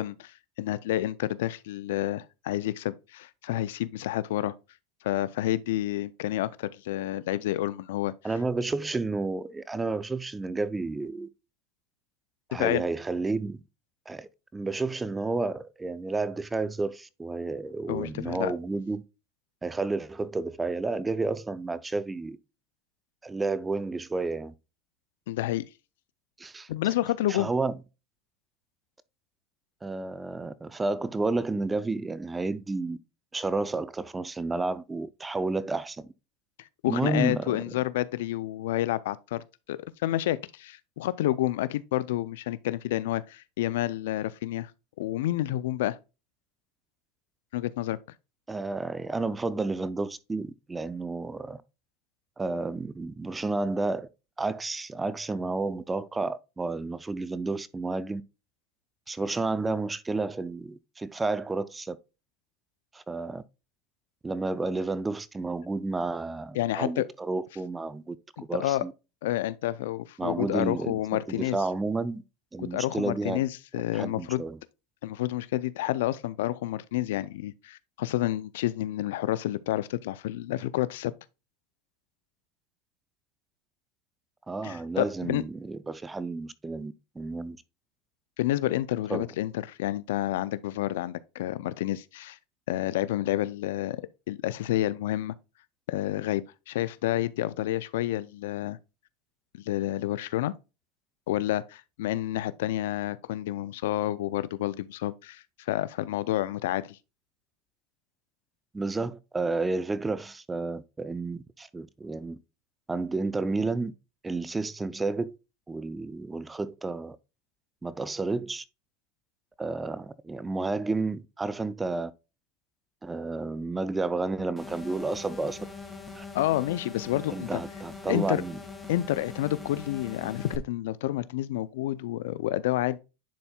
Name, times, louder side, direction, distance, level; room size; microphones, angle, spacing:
voice 1, 0.0-4.5 5.0-8.1 12.6-12.8 17.9-18.5 25.3-25.7 26.7-27.5 36.8-44.7 45.0-46.0 47.5-48.0 66.5-67.1 68.5-68.9 69.2-71.6 72.6-74.4 75.0-81.1 84.6-85.4 88.4-92.4 92.7-94.0 94.3-95.4 95.9-98.8 99.7-100.5 101.3-107.0 126.3-127.6 128.1-128.4 128.9-133.0, left 14 dB, 75° left, 0.4 m, -29 dB
voice 2, 8.2-11.3 12.5-13.6 14.1-19.0 19.6-22.4 23.2-24.5 26.4-26.7 27.3-27.7 29.8-33.0 33.3-36.1 36.9-37.6 48.5-51.6 52.4-54.1 54.4-58.2 59.1-62.0 62.9-63.4 64.2-68.9 70.2-71.0 71.3-72.2 72.5-73.5 73.9-74.6 84.5-87.6 89.1-89.2 108.7-112.4 112.9-113.9 114.2-115.4 115.7-117.2 117.8-118.6 119.6-122.1 123.0-125.6 126.2-126.3 127.3-128.6, right 3 dB, 15° right, 0.4 m, -31 dB
sound 1, 124.6-130.6, left 4 dB, 10° left, 1.4 m, -42 dB
10.0 x 4.3 x 2.3 m
supercardioid pair, 115°, 0 cm